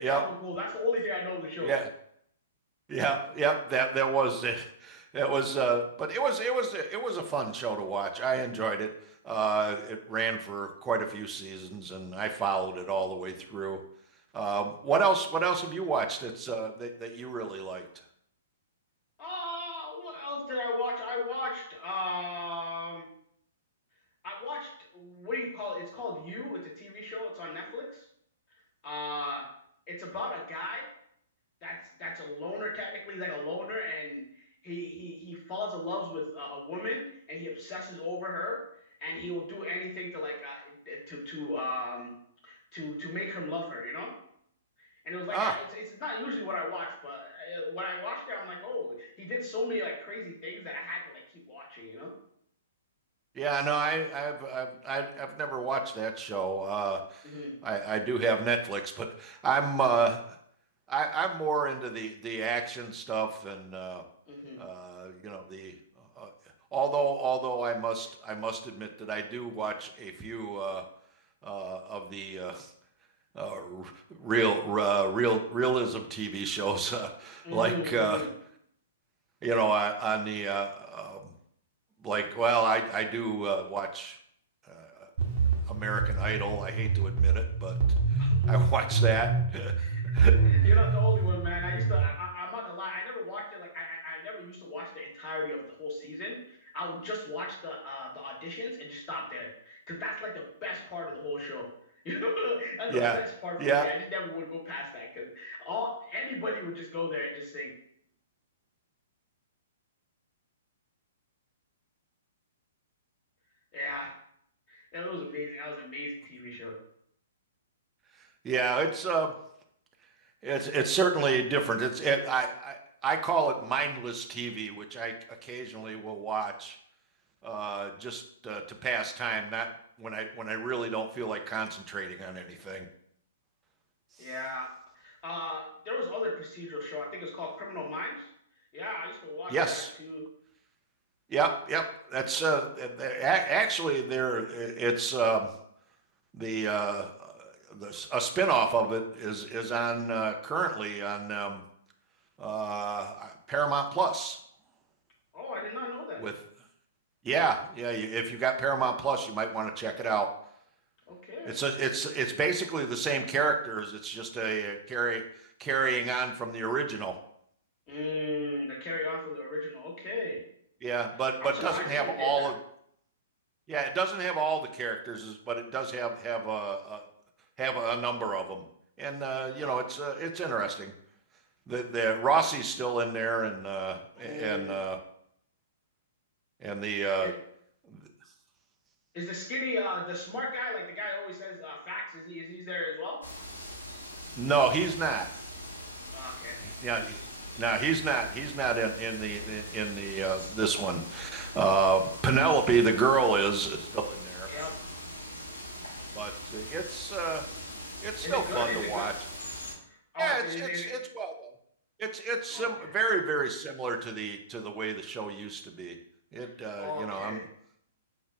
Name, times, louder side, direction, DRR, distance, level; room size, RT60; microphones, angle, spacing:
voice 1, 0.0-1.7 13.0-13.2 19.2-23.1 24.2-28.1 28.8-29.5 29.9-30.9 31.6-38.6 39.0-42.1 42.4-44.1 45.0-52.1 57.2-57.5 64.3-64.6 77.4-78.3 88.2-88.4 89.8-90.0 90.4-101.7 102.0-107.7 113.7-114.1 114.7-116.8 134.2-138.3 138.7-140.2 155.3-156.3 161.1-161.6 167.9-170.4 171.1-172.5 179.4-179.8 184.2-184.7 187.0-187.4 189.1-193.2 196.1-196.6 204.5-204.7 208.2-209.1 209.9-210.9 212.5-212.9 216.5-217.5, left 2 dB, 30° left, -2 dB, 1.2 m, -36 dB
voice 2, 2.9-8.9 9.2-13.8 14.3-17.8 45.3-45.5 53.4-57.2 57.6-60.4 60.9-64.0 64.6-65.7 66.2-66.3 66.7-70.8 71.4-72.7 73.3-78.3 79.4-81.2 82.0-84.2 84.7-85.1 85.7-87.7 88.2-89.9 90.1-90.4 102.9-103.2 103.6-103.9 118.4-119.3 120.4-125.1 125.4-126.8 127.4-129.7 130.0-132.8 139.5-139.9 141.3-145.5 146.3-151.6 152.4-154.4 156.2-156.3 157.2-160.3 161.5-165.2 165.6-167.1 170.8-172.5 173.7-177.0 177.6-178.6 179.0-180.9 181.7-185.0 186.6-187.3 187.9-188.0 194.3-195.3 196.6-197.2 197.5-204.5 206.2-207.4 208.0-209.1 210.2-211.5 212.0-215.9 216.3-217.4, right 5 dB, 15° right, 3 dB, 0.5 m, -30 dB
sound 1, 85.2-92.0, right 5 dB, 40° right, 0.9 m, -25 dB
Tree Rustle Bike, 193.2-209.7, left 1 dB, 80° left, 0.7 m, -41 dB
6.2 x 2.1 x 2.4 m, 0.67 s
figure-of-eight pair, 115°, 0 cm